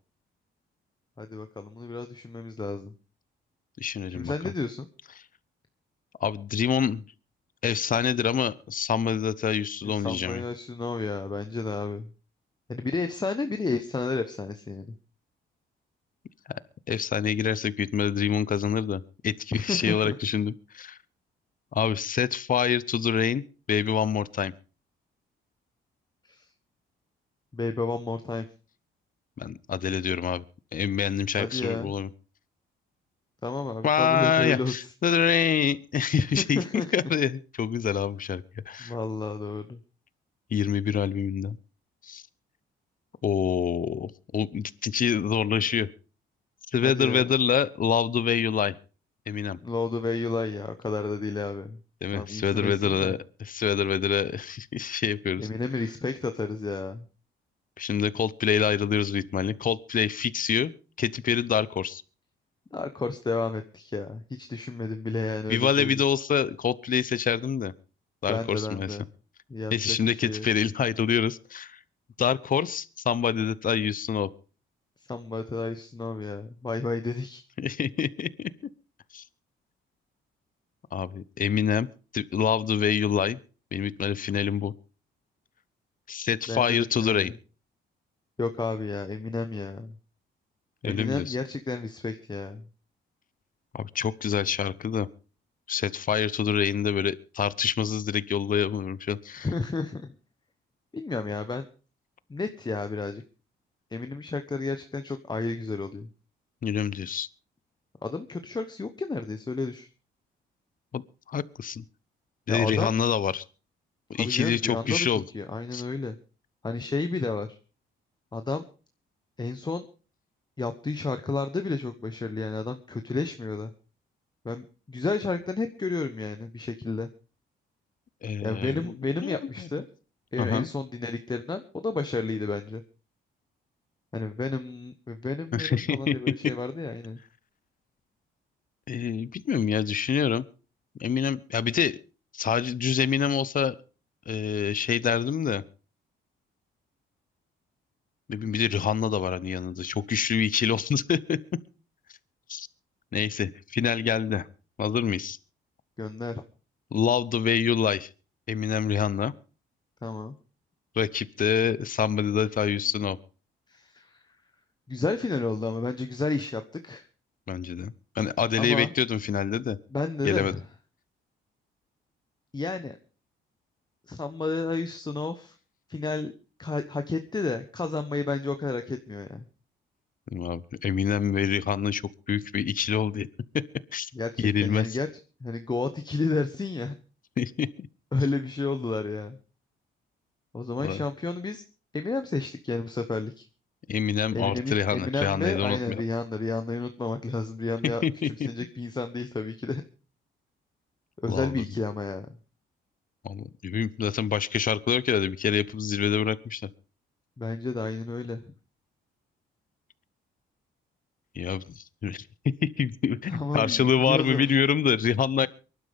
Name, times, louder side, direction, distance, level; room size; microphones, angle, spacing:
voice 1, 1.2-2.9 4.1-4.9 9.8-12.1 12.7-14.9 19.5-20.0 26.2-26.5 27.5-28.4 31.4-31.9 33.4-34.9 36.3-36.9 38.8-39.8 46.8-47.3 49.6-51.8 52.1-53.1 55.4-57.1 62.7-66.0 68.3-69.1 69.5-70.4 75.1-77.4 86.5-87.3 88.4-89.9 90.8-92.6 99.4-100.1 100.9-101.7 102.3-103.2 103.9-106.1 108.0-109.9 112.5-112.9 114.1-116.2 116.6-117.5 118.3-118.6 119.4-119.9 120.6-123.7 124.4-127.1 128.4-129.8 130.3-132.8 134.1-137.2 156.0-156.4 160.0-160.3 163.7-164.2 164.9-167.1 168.6-168.9 169.9-170.6 172.5-173.0 174.1-175.6 175.9-176.3 176.6-179.5 184.1-185.1 185.4-186.9 188.1-189.4 190.5-191.6 191.9-193.4 194.3-199.8 201.2-202.3 207.4-208.4 213.3-214.5, left 3 dB, 20° left, 1.0 m, -31 dB
voice 2, 3.8-4.3 6.2-7.0 7.6-10.4 16.9-21.0 21.7-24.5 29.4-30.4 30.7-32.1 33.8-39.0 40.5-41.6 42.0-42.2 43.2-45.9 46.7-48.8 49.3-49.6 52.0-55.5 57.8-60.7 61.0-62.0 65.5-67.7 68.2-69.0 69.7-71.8 72.2-74.3 77.6-78.5 79.1-79.2 80.9-81.9 82.1-83.4 83.7-84.7 86.1-87.3 90.8-91.4 93.7-95.1 95.7-99.5 106.6-107.3 110.9-111.0 111.3-111.8 112.5-113.4 114.1-115.2 115.7-115.8 128.2-128.9 129.2-129.7 130.4-130.7 135.5-136.2 138.9-140.4 141.0-142.0 142.3-143.8 144.3-145.6 148.3-151.4 152.5-152.7 153.1-154.5 154.8-155.4 156.9-158.1 158.5-159.3 161.0-163.2 167.5-169.8 170.2-170.5 180.3-182.0 182.3-183.3 183.9-184.1 184.4-184.9 187.4-187.9 190.8-191.0 193.9-196.0 198.0-198.5 201.3-201.6 203.2-206.7 211.3-212.3 212.8-215.5, left 8 dB, 45° left, 0.8 m, -26 dB
23.5 x 11.5 x 3.5 m
cardioid pair, 90°, 20 cm